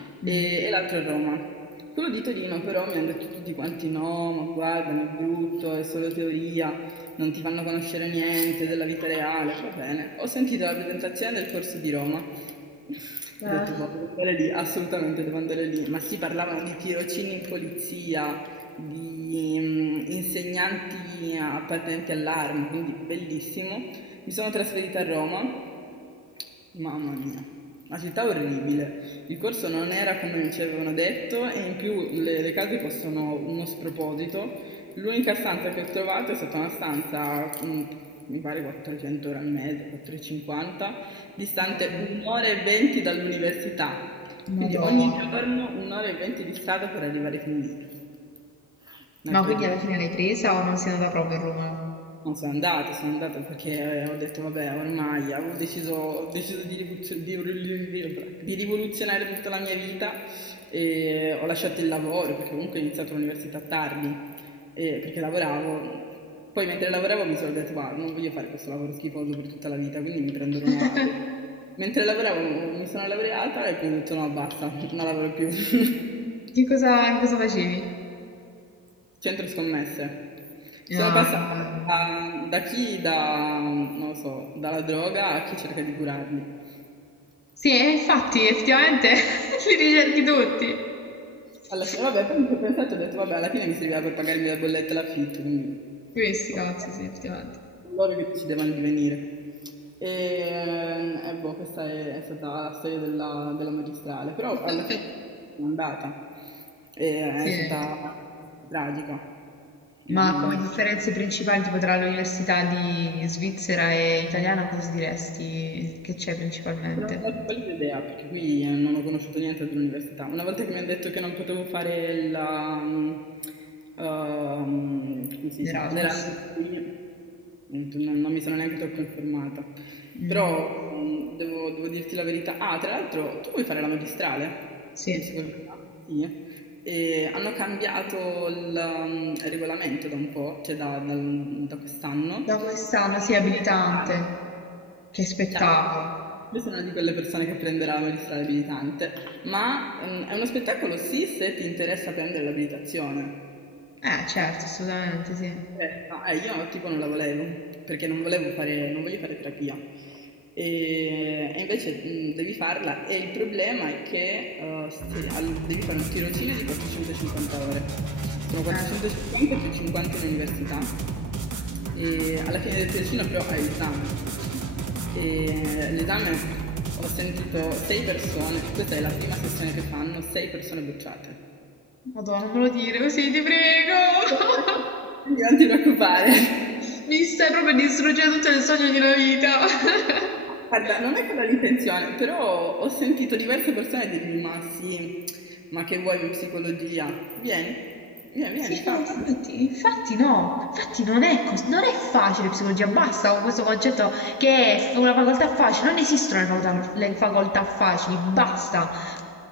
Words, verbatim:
e, e l'altro è Roma. Quello di Torino però mi hanno detto tutti quanti no, ma guarda, è brutto, è solo teoria, non ti fanno conoscere niente della vita reale. Va bene, ho sentito la presentazione del corso di Roma, ho detto devo andare lì, assolutamente devo andare lì, ma si parlavano di tirocini in polizia, di um, insegnanti appartenenti all'arma, quindi bellissimo. Mi sono trasferita a Roma, mamma mia. Una città orribile, il corso non era come ci avevano detto e in più le, le case costano uno sproposito. L'unica stanza che ho trovato è stata una stanza, mh, mi pare quattrocento euro al mese, quattrocentocinquanta, distante un'ora e venti dall'università. Quindi Madonna. Ogni giorno un'ora e venti di strada per arrivare fin lì. Ma ecco, quindi alla fine l'hai presa o non sei andata proprio a Roma? Non sono andata, sono andata perché ho detto vabbè ormai avevo deciso, ho deciso di, rivoluzionare, di, di rivoluzionare tutta la mia vita e ho lasciato il lavoro perché comunque ho iniziato l'università tardi e perché lavoravo, poi mentre lavoravo mi sono detto ma non voglio fare questo lavoro schifoso per tutta la vita, quindi mi prenderò una laurea. Mentre lavoravo mi sono laureata e poi ho detto no basta, non lavoro più. Che cosa, cosa facevi? Centro scommesse. Sono no. passata da, da chi da, non lo so, dalla droga a chi cerca di curarli. Sì, infatti, effettivamente li ricerchi tutti. Alla fine, vabbè, poi mi ho pensato e ho detto, vabbè, alla fine mi serviva per pagarmi la bolletta e l'affitto, quindi... Questi cazzi, sì, effettivamente. Loro che decidevano di venire. E, e boh, questa è, è stata la storia della, della magistrale, però alla fine sono andata. E è sì. stata tragica. Ma come differenze principali tipo tra l'università di Svizzera e italiana cosa diresti che c'è principalmente? Non ho qualche idea perché qui non ho conosciuto niente dell'università. Una volta che mi hanno detto che non potevo fare la uh, come si dice? Non, non mi sono neanche troppo informata. Mm. Però um, devo, devo dirti la verità. Ah, tra l'altro tu vuoi fare la magistrale? Sì. Sì. E hanno cambiato il, um, il regolamento da un po', cioè da, da, da quest'anno. Da quest'anno, sì, abilitante. Che spettacolo. Io sono una di quelle persone che prenderà la magistrale abilitante, ma um, è uno spettacolo sì se ti interessa prendere l'abilitazione. Eh, certo, assolutamente, sì. Eh, no, eh, io tipo non la volevo, perché non volevo fare, non voglio fare terapia. E, e invece mh, devi farla e il problema è che uh, st- devi fare un tirocinio di quattrocentocinquanta ore, sono quattrocentocinquanta più cinquanta in università e alla fine del tirocinio però hai l'esame e l'esame ho sentito sei persone, questa è la prima sessione che fanno, sei persone bocciate. Madonna, non me lo dire così, ti prego. Non ti preoccupare, mi stai proprio distruggendo tutto il sogno di una vita. Guarda, non è quella l'intenzione, però ho sentito diverse persone dirmi ma sì, ma che vuoi in psicologia? Vieni, vieni, vieni. Sì, infatti, infatti no, infatti non è, cos- non è facile psicologia, basta con questo concetto che è una facoltà facile, non esistono le facoltà, le facoltà facili, basta.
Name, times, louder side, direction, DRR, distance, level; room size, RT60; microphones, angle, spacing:
voice 1, 0.0-1.4 2.0-12.6 12.9-25.6 26.4-26.5 26.7-27.5 27.9-37.9 38.3-47.8 48.9-49.7 52.2-66.0 66.5-71.1 71.8-76.1 79.2-80.2 80.6-86.8 91.7-95.8 96.5-96.6 97.8-99.2 100.0-105.0 105.6-106.6 107.0-108.1 108.7-109.2 110.1-110.6 117.0-123.7 124.0-126.8 127.7-134.6 135.1-135.8 136.1-142.7 143.2-143.6 143.9-144.1 145.5-145.8 146.5-153.3 155.7-157.6 157.9-160.3 160.6-167.9 168.2-170.9 171.9-174.6 175.1-176.6 177.0-181.4 184.3-184.6 185.3-186.7 190.7-197.8 198.3-199.3, right 1 dB, 10° right, 5 dB, 0.8 m, -28 dB
voice 2, 13.4-13.8 41.6-42.1 44.5-45.2 49.3-51.8 70.6-71.1 76.5-77.9 80.9-81.9 87.6-90.8 91.8-92.0 96.1-97.5 104.7-105.0 107.4-107.8 110.1-117.2 125.6-126.2 130.1-130.6 135.0-135.3 142.5-144.4 145.1-146.1 154.0-155.7 168.7-169.1 182.1-184.8 186.8-190.3 190.8-191.0 198.7-209.2, left 3 dB, 30° left, 6 dB, 0.7 m, -23 dB
sound 1, 165.0-179.9, right 4 dB, 55° right, 1.1 m, -31 dB
18.0 x 13.0 x 3.1 m, 2.6 s
wide cardioid pair, 110°, 37 cm